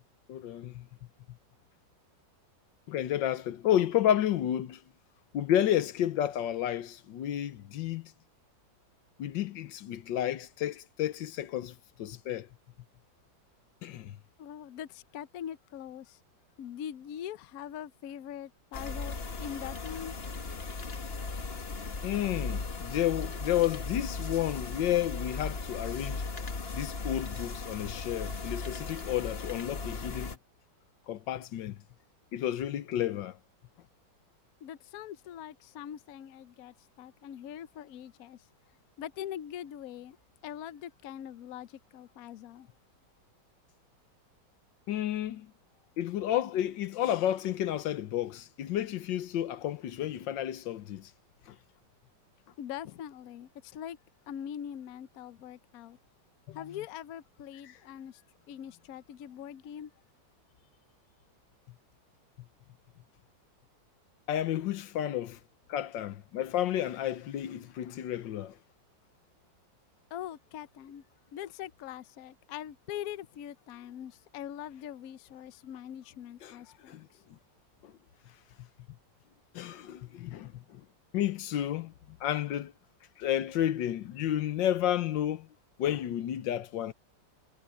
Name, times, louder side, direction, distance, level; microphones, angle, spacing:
voice 1, 0.3-0.9 2.9-4.8 5.3-8.1 9.2-12.5 13.8-14.2 22.0-26.3 26.7-30.4 31.1-31.8 32.3-33.4 44.9-45.5 46.0-51.1 51.5-51.6 56.5-56.8 57.6-57.8 64.3-65.4 65.7-68.6 76.4-76.6 76.9-77.4 77.8-77.9 79.5-80.8 81.1-82.7 83.2-85.5 85.8-86.9, left 11 dB, 85° left, 1.5 m, -31 dB
voice 2, 14.4-16.2 16.6-20.1 34.6-38.4 39.0-40.2 40.4-42.7 52.6-54.0 54.3-56.0 56.5-58.2 58.5-59.9 70.1-71.0 71.3-77.0, left 10 dB, 60° left, 1.0 m, -42 dB
sound 1, 18.7-30.4, left 4 dB, 35° left, 1.4 m, -37 dB
omnidirectional pair, 2.0 m